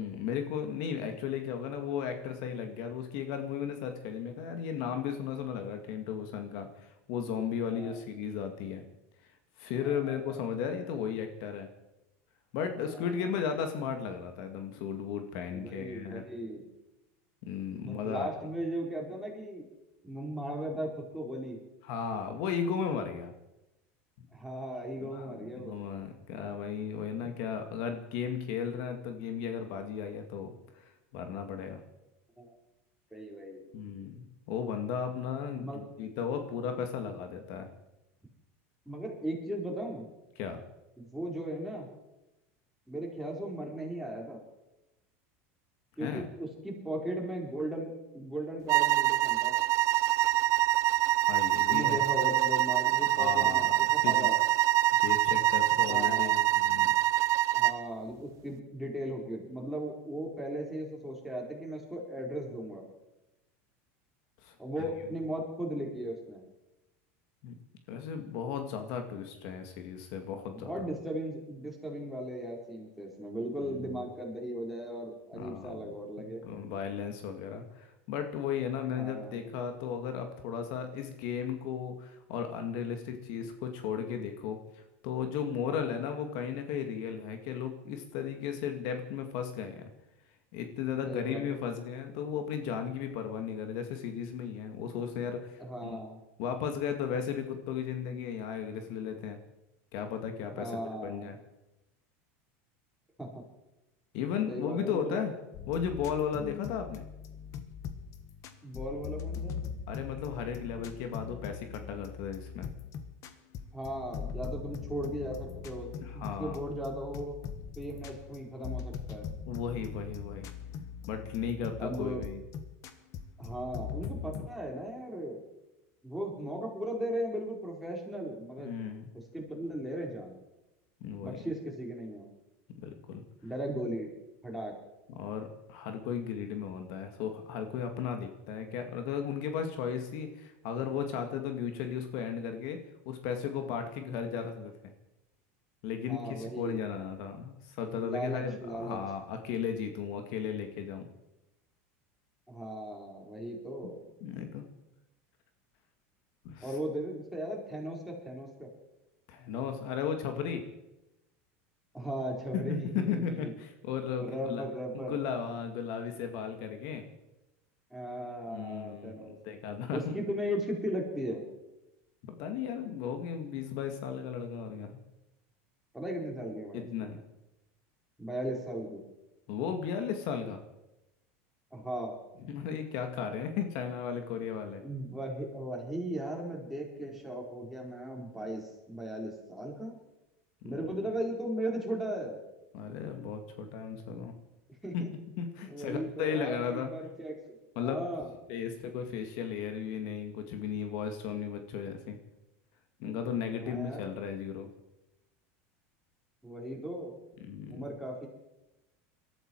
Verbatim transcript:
मेरे को नहीं, एक्चुअली क्या होगा ना, वो एक्टर सही लग गया, तो उसकी एक बार मूवी मैंने सर्च करी, मैं कहा यार ये नाम भी सुना सुना लग रहा है, ट्रेन टू बुसान का, वो जॉम्बी वाली जो सीरीज आती है। फिर मेरे को समझ आया ये तो वही एक्टर है। बट स्क्विड गेम में ज़्यादा स्मार्ट लग रहा था, एकदम सूट वूट पहन के। वही वही। हम्म, मजा आ लास्ट में जो कहता ना कि मार रहा था खुद को गोली। हाँ, वो ईगो में मर गया। हाँ, ईगो में मर गया वो। हाँ, क्या भाई, वही ना, क्या अगर गेम खेल रहे हैं तो गेम की अगर बाजी आई है तो भरना पड़ेगा। हाँ, वही वही। हम्म, वो बंदा अपना मग, जीता हुआ पूरा पैसा लगा देता है। मगर एक चीज बताऊं, क्या? वो जो है ना, मेरे ख्याल से वो मरने ही आया था, है? क्योंकि उसकी पॉकेट में गोल्डन गोल्डन कार्ड म्यूटेशन था। हाँ, ये भी तुमने है। देखा होगा, तो वो मार के पॉकेट में हाँ, उसको उसकी जे- पता। जेब चेक कर तो ऑलरेडी। हाँ हाँ, उसकी डिटेल होगी, मतलब वो पहले से ही उसे सोच के आया था कि मैं उसको एड्रेस दूंगा, और वो सही है। अपनी मौत खुद लिखी है उसने। हम्म, वैसे बहुत ज़्यादा ट्विस्ट है सीरीज से, बहुत बहुत ज़्यादा। डिस्टर्बिंग डिस्टर्बिंग वाले यार सीन थे इसमें, बिल्कुल दिमाग का दही हो जाए और अजीब सा अलग और लगे। वायलेंस वगैरह। बट वही है ना, मैंने जब हाँ देखा तो अगर अब थोड़ा सा इस गेम को और अनरियलिस्टिक चीज़ को छोड़ के देखो, तो जो मोरल है ना वो कहीं ना कहीं रियल है, कि लोग इस तरीके से डेब्ट में फंस गए हैं, इतने ज़्यादा सही गरीबी बात में फंस गए हैं, तो वो अपनी जान की भी परवाह नहीं कर रहे, जैसे सीरीज में ही है, वो सोचते हैं यार है। हम्म, हाँ वापस गए तो वैसे भी कुत्तों की ज़िंदगी है, यहाँ एक रिस्क ले लेते हैं, क्या पता क्या पैसे कुछ बन हाँ। जाए। इवन सही वो भी बात है, तो होता है, मतलब वो जो बॉल वाला देखा था आपने? बॉल वाला कौन सा? अरे मतलब हर एक लेवल के बाद वो पैसे इकट्ठा करते थे इसमें। हाँ, या तो तुम छोड़ के जा सकते हो, जिसके वोट हाँ, ज्यादा हो तो ये मैच वहीं खत्म हो सकता है। वही वही वही, बट नहीं करता अब कोई भी। हाँ, उनको पता है ना यार, वो मौका पूरा दे रहे हैं, बिल्कुल प्रोफेशनल, हम्म, मगर उसके बदले ले रहे जान। वही, बख्शीश किसी की नहीं है, बिल्कुल। डायरेक्ट गोली, फटाक। और हर कोई ग्रिड में होता है, सो हर कोई अपना दिखता है क्या, अगर उनके पास चॉइस थी, अगर वो चाहते तो म्यूचुअली उसको एंड करके उस पैसे को बांट के घर जा सकते थे, लेकिन हाँ किसी को वही, नहीं जाना था। सब चाहता था कि लालच अरे लालच। हाँ, अकेले जीतूं, अकेले लेके जाऊं। हाँ वही तो। नहीं तो और वो देखो, उसका याद है थैनोस का, थैनोस का। थैनोस, अरे वो छपरी। हाँ छबरी। और गुला रैपर रैपर। गुला हाँ, गुलाबी से बाल करके। हाँ हम्म, थैनोस। देखा था। उसकी तुम्हें एज कितनी लगती है? पता नहीं यार, हो गए बीस बाईस साल का लड़का हो गया। पता है कितने साल की है वो? इतना है? बयालीस साल की। वो बयालीस साल का? हाँ अरे ये क्या खा रहे हैं चाइना वाले, कोरिया वाले? वही वही यार, मैं देख के शॉक हो गया, मैं बाईस बयालीस साल का। मेरे को तो लगा ये तो मेरे से छोटा है। अरे बहुत छोटा है उनसे तो। वही शक्ल तो तो ही लग यार, रहा था, एक बार चेक। मतलब हाँ फेस पे कोई फेशियल हेयर भी नहीं, कुछ भी नहीं, वॉइस टोन भी बच्चों जैसी। इनका तो नेगेटिव में चल हाँ, रहा है जीरो। वही तो। हम्म, उम्र काफी।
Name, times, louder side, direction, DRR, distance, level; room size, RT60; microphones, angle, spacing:
voice 1, 0.0-8.8 9.6-11.7 12.5-16.3 17.4-18.3 21.8-23.3 25.0-31.8 33.7-37.7 40.4-40.6 46.0-46.3 51.3-52.0 53.0-53.7 54.0-54.3 55.0-56.9 64.4-64.9 67.4-67.6 67.9-70.9 73.6-74.0 75.3-89.9 90.5-96.0 96.4-99.4 99.9-100.7 101.0-101.4 104.1-105.3 105.7-107.0 109.9-112.7 116.0-116.6 119.5-120.5 121.1-122.4 128.6-129.1 131.0-131.4 132.8-133.2 135.1-142.8 143.1-144.9 145.8-151.1 153.8-153.9 154.2-154.6 156.4-156.7 159.3-160.6 162.5-164.6 164.9-167.1 168.5-170.0 172.3-175.0 176.7-177.2 179.5-180.6 182.5-184.8 190.8-190.9 192.7-194.4 194.9-196.9 197.8-198.0 198.5-202.2 203.0-204.7 207.4-207.9, left 7 dB, 65° left, 6 dB, 2.1 m, -35 dB
voice 2, 9.8-10.4 13.0-13.1 15.5-16.7 17.8-19.7 20.0-21.6 24.3-25.8 32.4-32.5 33.1-33.7 35.6-35.8 38.9-40.1 41.0-41.9 42.9-44.4 46.0-49.5 51.7-54.4 55.9-56.4 57.5-62.9 64.6-66.4 70.5-76.4 78.9-79.4 85.7-86.0 91.1-91.6 95.6-96.2 100.5-101.4 103.2-103.4 104.5-105.2 108.6-109.6 113.7-117.4 117.8-119.3 121.8-122.2 123.4-125.4 126.0-128.7 129.3-130.4 131.2-132.3 133.4-134.1 134.4-134.7 144.1-144.2 146.1-146.8 147.9-149.0 152.5-154.1 156.6-158.7 161.9-163.5 164.2-165.1 167.9-169.4 169.9-171.4 175.9-176.9 178.2-179.0 181.7-182.1 184.8-189.9 190.6-192.4 194.8-195.1 195.7-197.6 197.8-198.3 203.6-204.0 206.4-207.1 207.7-208.3, right 1 dB, ahead, -2 dB, 4.6 m, -37 dB
sound 1, 48.7-57.8, right 15 dB, 45° right, 0.5 m, -25 dB
sound 2, 105.5-124.5, left 7 dB, 45° left, 1.7 m, -41 dB
21.5 x 13.5 x 4.8 m, 0.95 s
supercardioid pair, 125°, 7 cm